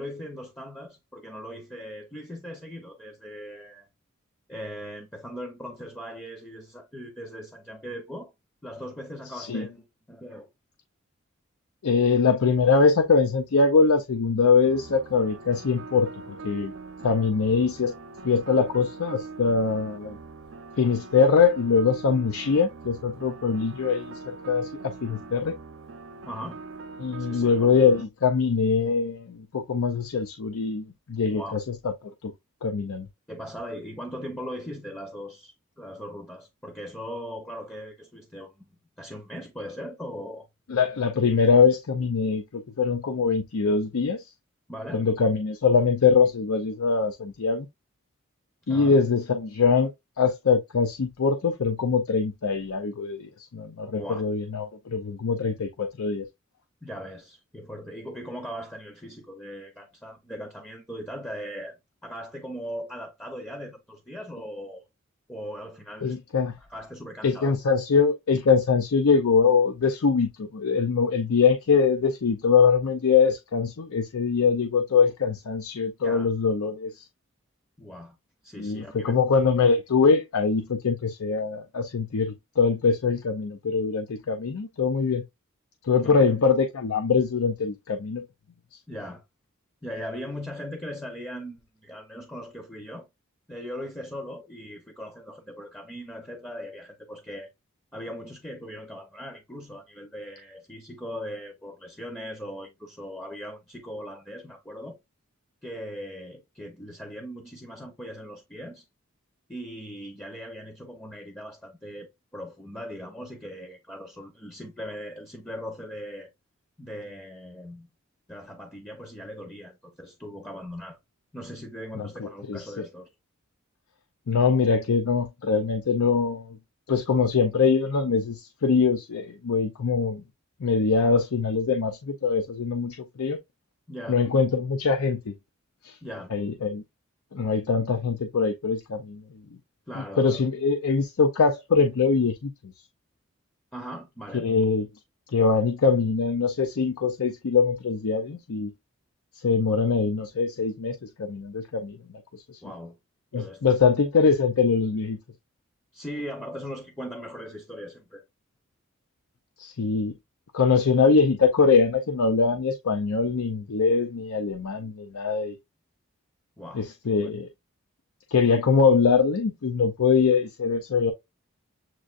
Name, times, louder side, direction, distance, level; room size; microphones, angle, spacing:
voice 1, 0.0-3.9 4.5-8.3 8.6-10.5 26.3-26.6 27.2-27.7 31.3-31.6 33.3-40.5 44.7-45.1 48.7-49.0 54.0-54.2 56.8-61.8 62.0-64.8 65.3-66.2 66.7-67.5 76.0-76.3 77.8-78.2 78.4-79.2 86.0-86.3 88.9-89.2 89.8-93.1 93.5-97.5 97.9-105.0 105.6-108.8 109.5-116.3 116.8-117.9 118.3-121.0 121.3-123.1 133.9-134.2 136.0-136.3 139.9-140.4 143.7-144.5 152.6-153.0 153.3-153.8 155.9-158.2 166.6-167.3, equal, 10° left, 0.6 m, -39 dB
voice 2, 9.4-9.7 11.8-16.1 16.4-16.7 17.0-17.9 18.2-20.2 20.8-25.5 27.0-31.6 32.2-32.3 32.6-33.1 40.7-44.2 44.9-47.7 48.7-49.9 50.2-56.3 66.0-66.5 67.2-77.0 78.6-85.2 85.8-88.2 122.0-122.6 124.3-126.6 126.9-130.2 130.6-133.4 134.1-135.3 135.8-136.0 136.3-136.8 137.3-139.2 139.5-139.6 140.2-142.7 144.3-144.9 145.3-148.7 149.4-152.0 152.3-152.6 153.3-155.2 159.6-160.1 160.5-165.6 166.7-167.5 168.3-171.1, left 5 dB, 85° left, 0.5 m, -23 dB
sound 1, 14.6-28.0, right 4 dB, 60° right, 0.5 m, -42 dB
7.5 x 2.5 x 2.4 m
head